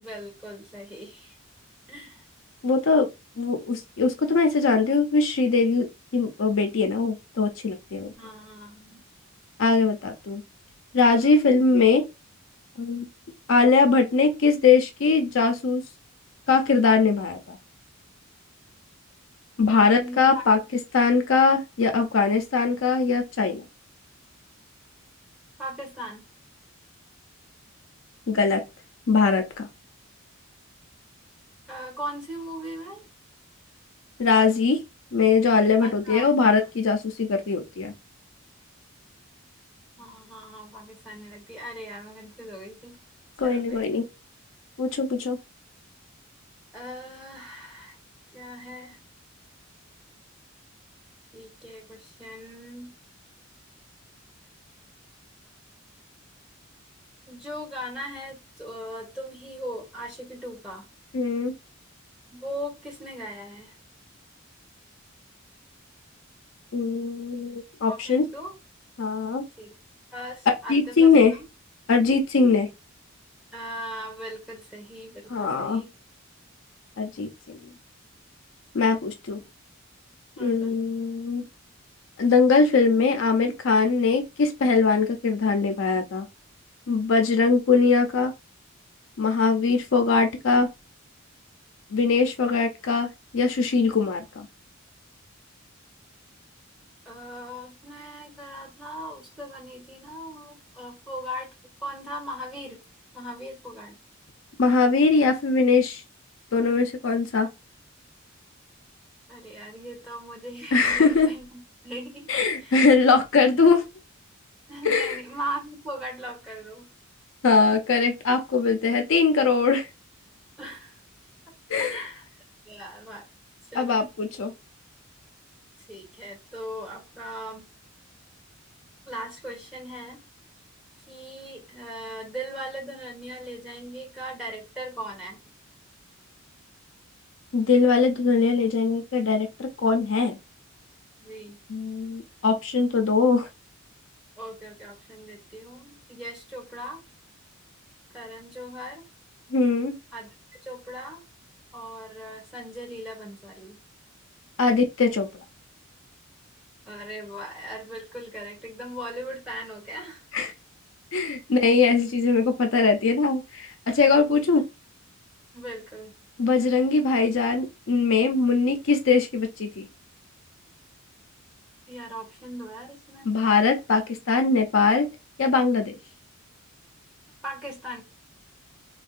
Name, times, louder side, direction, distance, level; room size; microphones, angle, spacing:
voice 1, 0.0-1.4 1.9-2.2 8.1-9.0 19.7-20.6 25.6-26.2 31.7-33.1 35.8-36.5 40.0-43.0 43.4-44.0 46.7-48.0 48.3-49.0 51.3-53.0 57.3-60.9 62.3-63.8 67.9-68.5 69.6-69.7 70.1-71.4 73.5-75.9 80.4-80.8 97.0-101.5 101.8-102.8 103.1-104.0 109.3-113.0 113.3-113.5 114.7-116.8 120.6-121.0 121.8-122.3 122.6-123.3 123.7-124.1 125.9-127.7 129.1-130.2 131.1-135.4 141.2-141.6 144.4-147.0 148.1-149.0 150.1-150.3 150.6-151.2 151.7-153.8 156.9-160.2 165.5-166.1 171.9-173.3 177.4-178.0, equal, 5° right, 1.2 m, -39 dB
voice 2, 2.6-3.1 3.4-5.9 6.1-8.1 9.6-10.4 10.9-12.1 12.8-13.1 13.5-15.8 16.5-17.6 19.6-20.6 20.9-23.6 28.3-28.6 29.1-29.7 34.2-34.8 35.1-37.9 43.4-44.1 44.8-45.4 61.1-61.5 66.7-68.2 69.0-69.4 70.7-71.3 71.9-72.7 75.3-75.8 77.0-77.6 78.7-79.4 80.4-81.4 82.2-86.3 86.9-88.3 89.2-90.7 91.9-94.5 104.6-106.0 106.5-107.5 110.7-111.3 112.3-113.8 114.9-115.1 117.4-119.9 121.7-122.0 123.8-124.5 137.5-140.4 141.7-143.5 149.5-149.9 154.6-155.3 160.3-160.5 161.1-164.6 166.4-169.9 173.3-175.1 175.4-176.0, left 4 dB, 65° left, 0.5 m, -21 dB
3.5 x 2.2 x 2.4 m
head